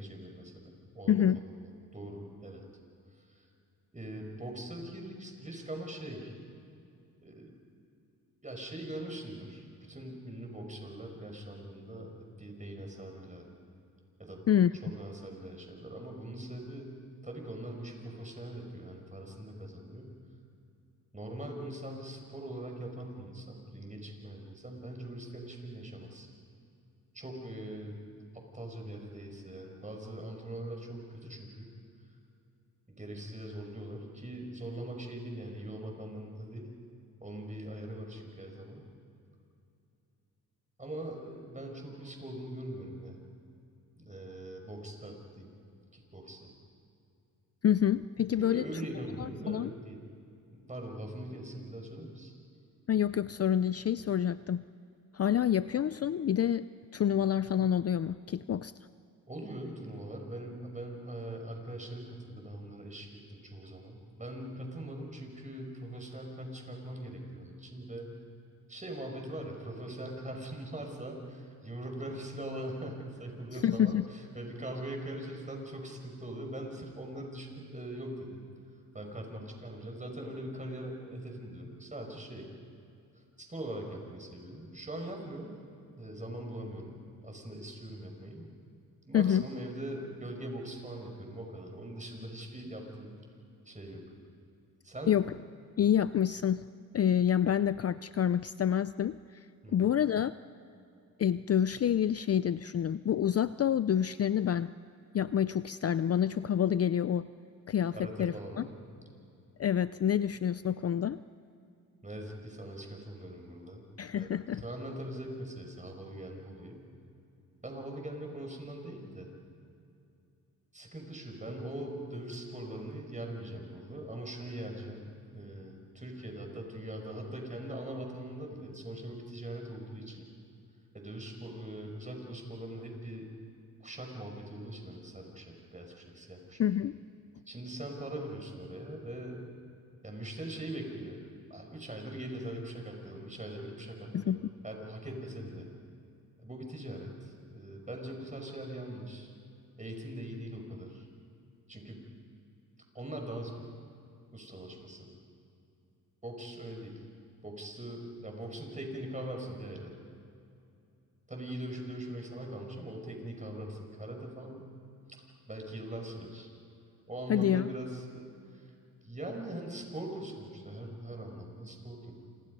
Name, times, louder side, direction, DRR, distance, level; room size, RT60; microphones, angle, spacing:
voice 1, 0.0-2.6 3.3-3.5 3.9-6.4 7.2-7.5 8.4-13.5 14.2-14.4 14.8-20.2 21.1-26.3 27.1-28.0 28.3-31.7 32.9-36.7 37.2-38.8 40.8-43.2 43.9-45.5 45.9-46.5 48.4-50.0 50.5-52.3 59.3-68.1 68.7-78.4 78.9-82.5 83.1-85.6 86.0-88.5 89.1-93.2 93.6-94.0 94.8-95.2 99.6-99.9 107.9-108.8 112.0-113.8 114.1-116.9 117.6-119.3 120.7-130.3 130.9-133.3 133.8-136.7 137.5-139.4 140.0-141.2 141.5-145.7 146.4-149.3 149.8-151.1 151.7-152.0 152.9-153.7 154.3-155.1 156.2-157.0 157.4-159.9 161.3-164.7 165.1-165.2 165.5-166.5 167.1-168.7 169.0-172.1, right 1 dB, 20° right, 2 dB, 6.1 m, -42 dB
voice 2, 1.1-1.4 14.5-14.7 47.6-48.6 49.2-49.7 52.9-54.6 55.1-56.7 56.9-58.7 73.5-74.1 89.1-89.5 95.1-95.3 95.8-96.6 96.9-99.2 99.7-100.3 101.2-104.7 105.1-107.3 107.7-108.6 109.6-111.2 114.0-114.6 136.6-137.0 144.1-144.4 167.3-167.7, left 9 dB, 40° left, 14 dB, 0.5 m, -28 dB
28.5 x 28.0 x 5.5 m, 2.5 s
cardioid pair, 90°, 37 cm